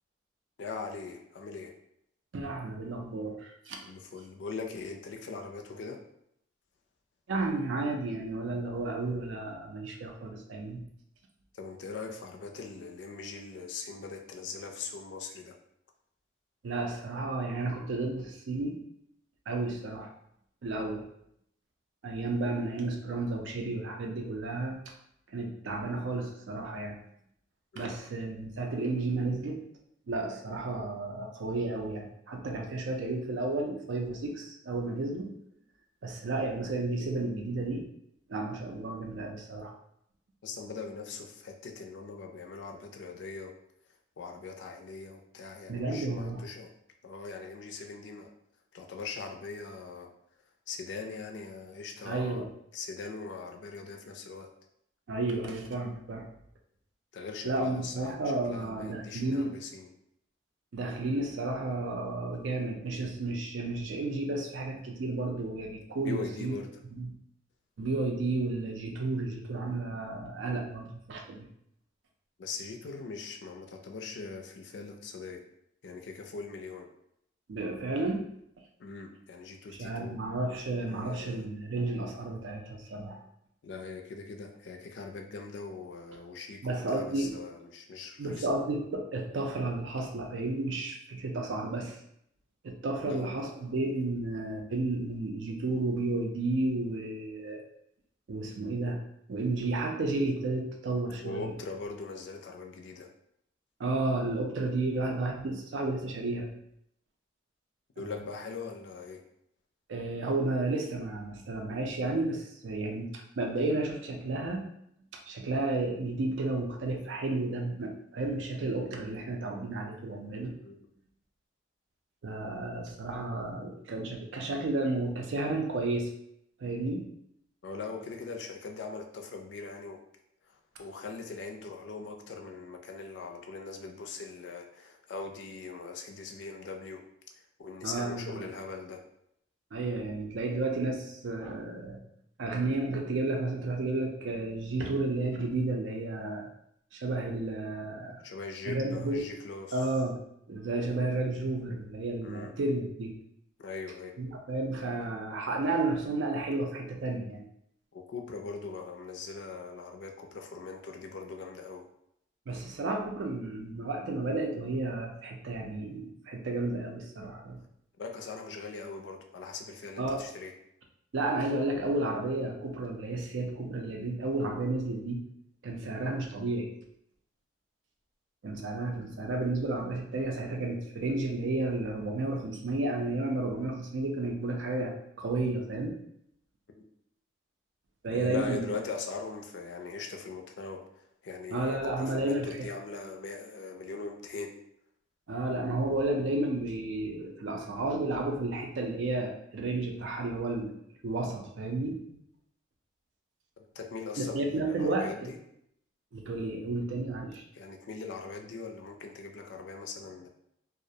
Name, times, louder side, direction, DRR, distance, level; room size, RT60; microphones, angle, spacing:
voice 1, 0.6-1.7 3.8-6.0 11.5-15.6 27.7-28.0 40.4-43.5 44.2-46.7 47.0-48.3 48.7-50.1 50.7-52.4 52.7-54.5 57.1-59.9 66.0-66.7 72.4-75.4 75.8-76.9 78.8-80.2 80.9-81.5 83.6-88.6 93.0-93.7 101.2-103.1 108.0-109.2 120.6-120.8 127.6-130.0 130.4-137.0 137.4-139.0 148.2-149.8 152.2-152.5 153.6-154.1 157.9-161.9 168.0-170.5 186.7-186.8 188.1-194.5 203.6-205.4 207.5-210.3, left 4 dB, 75° left, 3 dB, 0.4 m, -41 dB
voice 2, 2.3-3.8 7.3-10.8 16.6-18.8 19.5-20.1 20.6-21.0 22.0-24.8 25.3-27.0 27.8-29.6 30.1-35.4 36.0-37.8 38.3-39.7 45.7-46.4 52.1-52.5 55.1-56.2 57.4-59.6 60.7-66.5 66.9-67.1 67.8-71.5 77.5-78.3 79.8-83.2 86.6-87.4 88.2-92.0 92.6-97.6 98.3-99.0 99.3-101.5 103.8-106.5 108.0-108.1 109.9-114.6 115.3-120.5 122.2-126.1 126.6-127.1 137.8-138.4 139.7-142.0 142.4-146.5 146.9-148.2 148.7-149.3 149.7-150.2 150.5-153.1 154.2-157.4 162.5-167.6 170.0-170.2 171.1-175.2 175.6-176.7 178.4-186.0 188.0-188.6 191.5-192.7 195.3-200.7 201.0-202.2 204.2-205.3 206.1-207.4, right 2 dB, 80° right, 2 dB, 0.4 m, -32 dB
2.3 x 2.0 x 2.6 m, 0.74 s
head